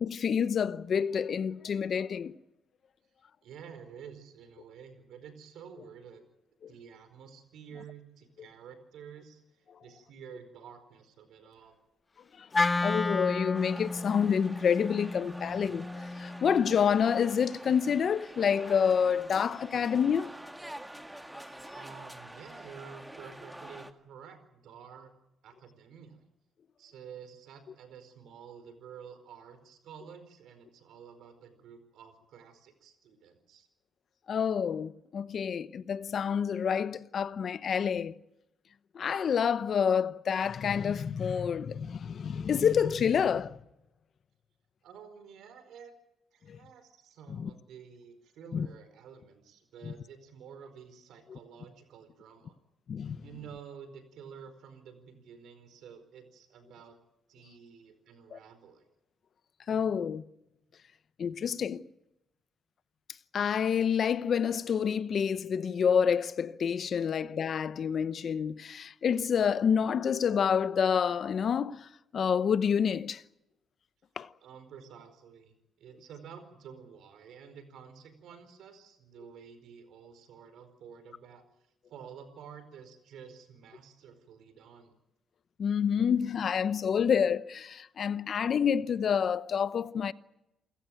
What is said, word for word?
It feels a bit intimidating. Yeah, it is in a way, but it's so worth it. The atmosphere, the characters, the sheer darkness of it all. Oh, you make it sound incredibly compelling. What genre is it considered? Like uh, Dark Academia? Um, yeah, you're perfectly correct. Dark Academia. It's uh, set at a small liberal arts college, and it's all about a group of classic students. Oh, okay. That sounds right up my alley. I love uh, that kind of mood. Is it a thriller? Um, yeah, it has some of the thriller elements, but it's more of a psychological drama. You know the killer from the beginning, so it's about the unraveling. Oh, interesting. I like when a story plays with your expectation like that you mentioned. It's uh, not just about the, you know, uh, wood unit. Um, precisely. It's about the why and the consequences. The way they all sort of fall about fall apart is just masterfully done. Mm-hmm. I am sold here. I'm adding it to the top of my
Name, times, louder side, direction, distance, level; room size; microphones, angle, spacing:
voice 1, 0.0-2.4 6.6-6.7 12.4-12.5 12.8-20.4 34.3-38.1 38.9-43.6 46.5-46.6 47.3-47.5 48.5-48.7 49.9-50.0 51.3-51.4 52.9-53.2 58.3-58.4 59.7-60.2 61.2-61.8 63.3-73.2 74.2-74.3 85.6-90.1, left 7 dB, 55° left, 0.9 m, -28 dB
voice 2, 3.4-6.2 6.7-11.7 21.7-25.1 25.4-26.2 26.8-33.7 44.8-45.9 46.3-52.5 53.2-57.0 57.3-58.8 74.4-81.4 81.9-84.9, right 7 dB, 80° right, 4.7 m, -50 dB
Wind instrument woodwind instrument, 12.5-16.8, left 3 dB, 25° left, 0.9 m, -32 dB
sound 1, 13.5-23.9, right 1 dB, 5° right, 1.9 m, -47 dB
28.5 x 15.5 x 9.2 m
cardioid pair, 90°, 0 cm